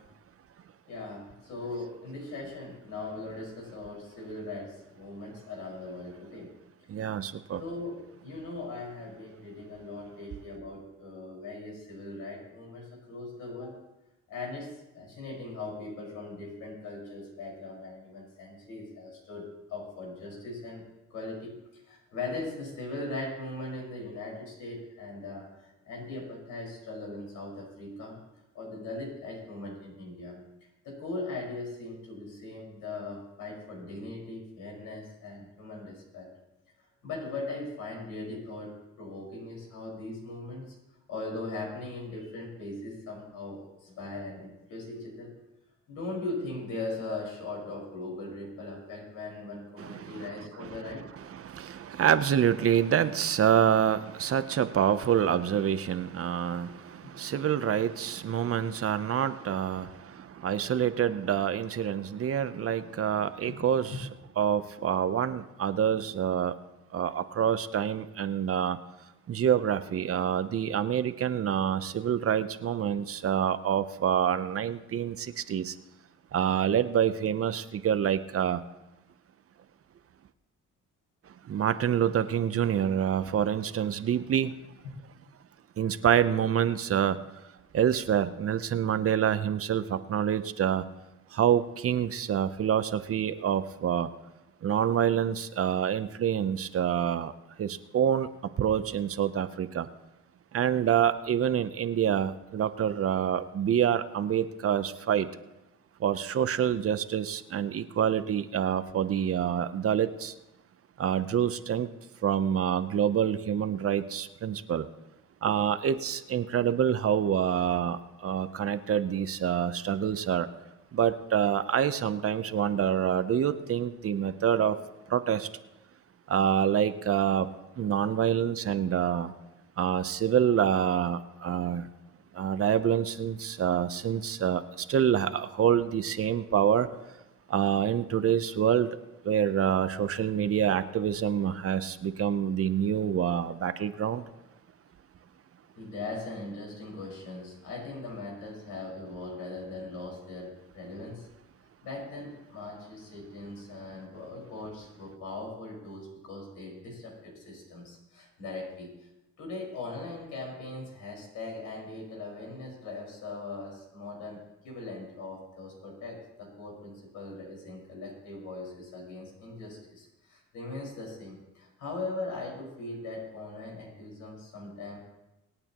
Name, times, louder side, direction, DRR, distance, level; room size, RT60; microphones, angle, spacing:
voice 1, 0.9-6.5 7.6-13.8 14.3-20.8 21.1-28.2 28.5-30.4 30.8-36.3 37.0-40.8 41.1-45.3 45.9-51.0 57.0-57.2 63.5-63.6 63.9-64.0 130.4-130.5 145.8-151.3 151.8-159.1 159.4-175.0, left 2 dB, 85° left, -2 dB, 5.2 m, -40 dB
voice 2, 6.9-7.6 49.8-50.3 50.6-50.7 51.3-64.1 64.4-66.5 66.9-68.8 69.3-75.8 76.3-78.6 81.5-84.5 85.8-87.2 87.7-90.9 91.3-94.1 94.6-97.3 97.6-98.3 98.6-99.9 100.5-105.3 106.0-110.3 111.0-111.9 112.2-114.9 115.4-120.5 120.9-124.8 125.1-125.5 126.3-127.5 127.8-129.3 129.8-131.9 132.3-136.9 137.5-138.9 139.2-144.2, right 9 dB, 50° right, 12 dB, 0.7 m, -27 dB
25.0 x 8.9 x 3.0 m, 0.97 s
cardioid pair, 90°, 30 cm